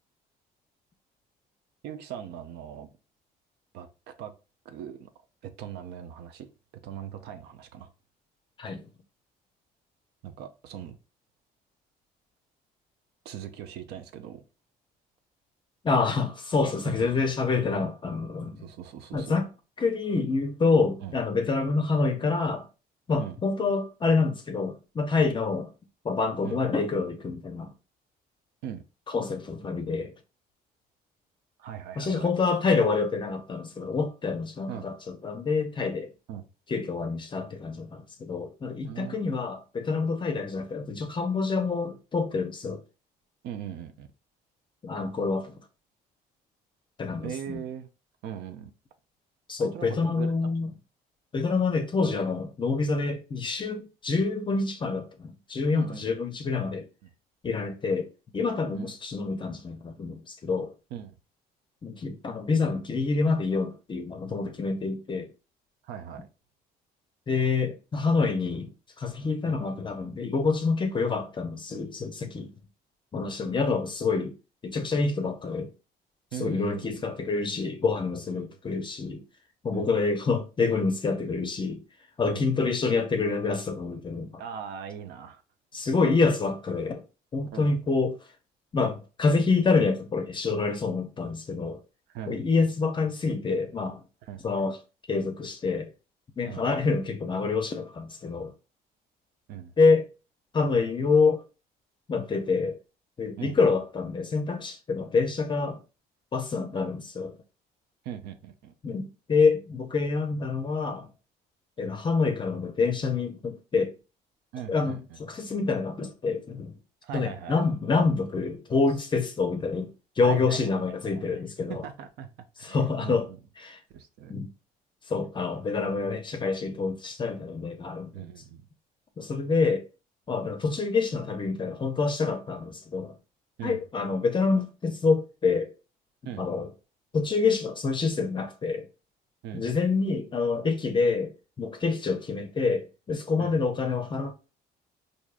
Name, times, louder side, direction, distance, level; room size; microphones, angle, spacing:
voice 1, 1.8-2.9 3.7-4.3 4.6-5.1 5.4-6.5 6.8-7.9 10.2-11.0 13.2-14.4 16.9-17.3 18.6-19.4 21.0-21.1 23.2-23.4 26.4-26.6 28.6-28.8 31.6-32.3 34.7-34.9 36.3-36.5 38.8-39.2 43.4-44.1 47.2-47.9 48.2-48.7 49.6-50.3 55.7-56.2 57.0-57.1 58.7-58.9 60.9-61.2 65.8-66.3 69.4-69.5 76.3-77.1 78.3-78.5 79.7-79.9 82.2-82.5 84.4-85.4 86.1-86.2 87.5-87.8 92.1-92.4 94.2-94.4 96.5-96.7 99.5-99.7 103.4-103.6 108.0-108.7 114.5-115.2 117.0-117.6 120.2-120.8 121.0-121.4 121.7-122.3 122.6-123.4 123.9-124.3 128.1-128.7 133.6-133.8 136.2-136.5 139.4-139.6 143.4-143.6, right 9 dB, 80° right, 0.5 m, -40 dB
voice 2, 15.8-18.6 19.1-19.5 19.8-22.7 23.1-25.7 26.0-27.7 29.1-30.1 32.0-36.1 36.7-42.8 44.8-45.5 47.0-47.6 49.5-50.7 51.3-56.9 57.4-60.7 61.8-65.3 67.3-68.7 69.0-72.5 73.1-74.3 74.6-75.7 76.4-79.2 79.6-81.8 82.2-84.3 85.7-87.0 87.3-88.2 88.7-91.8 92.3-94.0 94.4-94.8 95.1-95.9 96.4-98.5 99.8-100.0 100.5-101.4 102.1-102.8 103.2-105.8 106.3-107.3 108.8-111.1 111.8-113.9 114.7-116.7 117.1-121.8 122.6-123.3 123.6-123.8 124.3-124.5 125.1-128.1 129.2-129.9 130.3-133.2 133.6-135.7 136.4-136.7 137.1-138.9 139.5-144.3, left 4 dB, 30° left, 0.5 m, -27 dB
4.5 x 2.7 x 2.3 m
cardioid pair, 110°, 17 cm